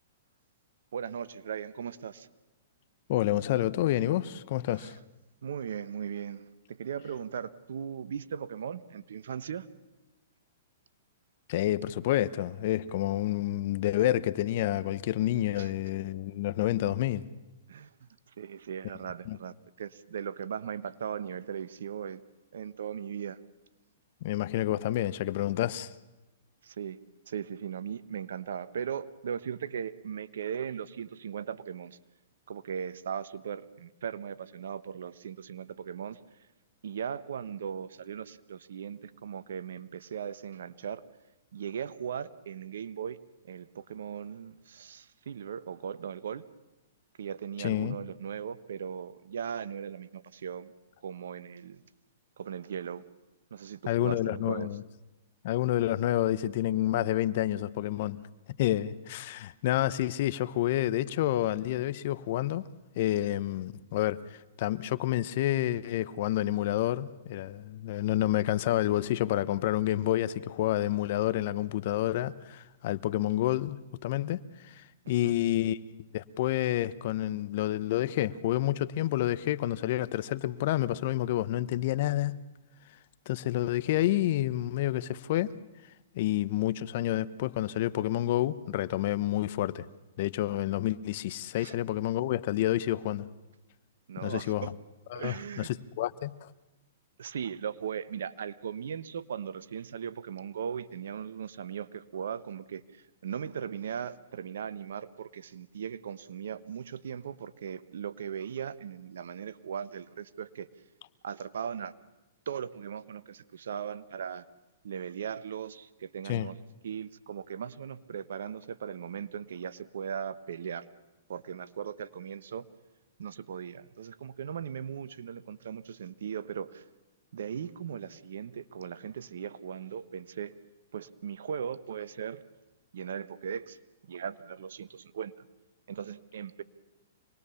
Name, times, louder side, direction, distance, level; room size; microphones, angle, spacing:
voice 1, 0.9-2.3 4.8-4.9 5.4-9.7 15.6-15.7 17.7-17.9 18.4-22.2 22.5-23.4 26.6-27.0 27.3-32.0 32.5-36.2 36.8-41.0 41.5-43.2 43.5-46.4 47.2-50.7 51.0-51.8 52.4-53.0 53.5-54.7 75.2-75.3 91.6-91.7 94.1-94.7 95.1-95.7 97.2-102.8 103.2-110.7 111.2-111.9 112.5-114.4 114.8-116.6 116.8-120.9 121.3-122.7 123.2-126.8 127.3-130.5 130.9-132.4 132.9-133.8 134.1-135.3 135.9-136.6, right 8 dB, 70° right, 1.1 m, -38 dB
voice 2, 3.1-5.0 11.5-17.3 19.2-19.4 24.2-25.9 47.6-48.0 53.9-54.8 55.4-58.2 58.6-62.6 63.0-75.8 76.1-82.4 83.3-85.5 86.1-89.9 90.2-93.3 94.2-94.7 95.1-95.7 96.0-96.5 116.2-116.5, left 14 dB, 55° left, 0.9 m, -29 dB
26.0 x 20.5 x 7.1 m
hypercardioid pair, 125°, 0 cm